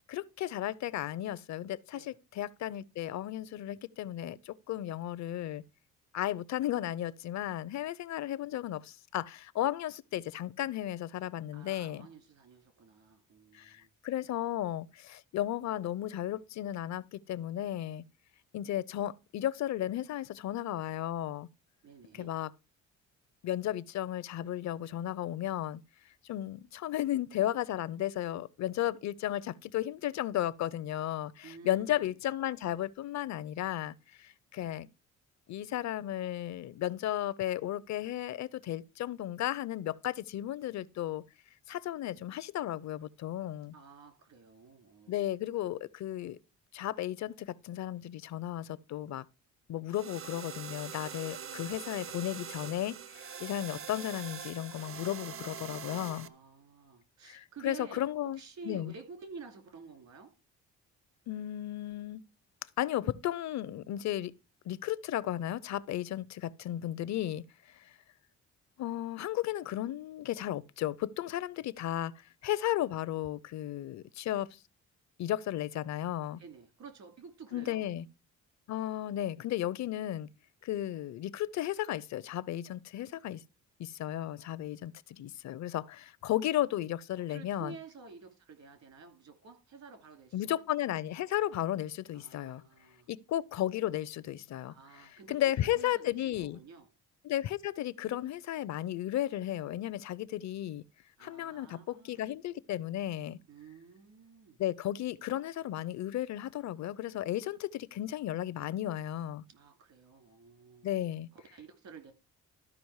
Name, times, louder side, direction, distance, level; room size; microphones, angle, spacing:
voice 1, 0.1-5.6 6.1-12.1 13.5-18.0 18.5-21.5 22.1-22.5 23.4-25.8 26.2-34.9 35.5-41.2 41.7-43.7 45.1-46.4 46.7-49.3 49.7-56.3 57.2-58.4 58.7-58.9 61.3-62.2 62.8-64.3 64.6-68.0 68.8-72.1 72.4-74.6 75.2-76.4 77.5-78.0 78.7-80.3 80.6-83.4 83.8-87.7 90.3-92.6 93.1-94.7 95.3-96.6 97.2-100.8 101.2-103.4 104.6-109.4 110.8-111.3, left 12 dB, 65° left, 0.6 m, -34 dB
voice 2, 11.5-13.9 21.8-22.3 31.4-31.8 43.7-45.2 51.4-51.7 55.8-60.3 76.4-77.9 87.3-90.6 92.1-93.1 94.7-96.9 101.2-102.2 103.5-104.6 109.5-110.9 111.3-112.1, right 5 dB, 65° right, 2.7 m, -51 dB
sound 1, 49.9-56.3, right 7 dB, 45° right, 0.8 m, -43 dB
13.0 x 5.1 x 4.7 m
cardioid pair, 90°, 30 cm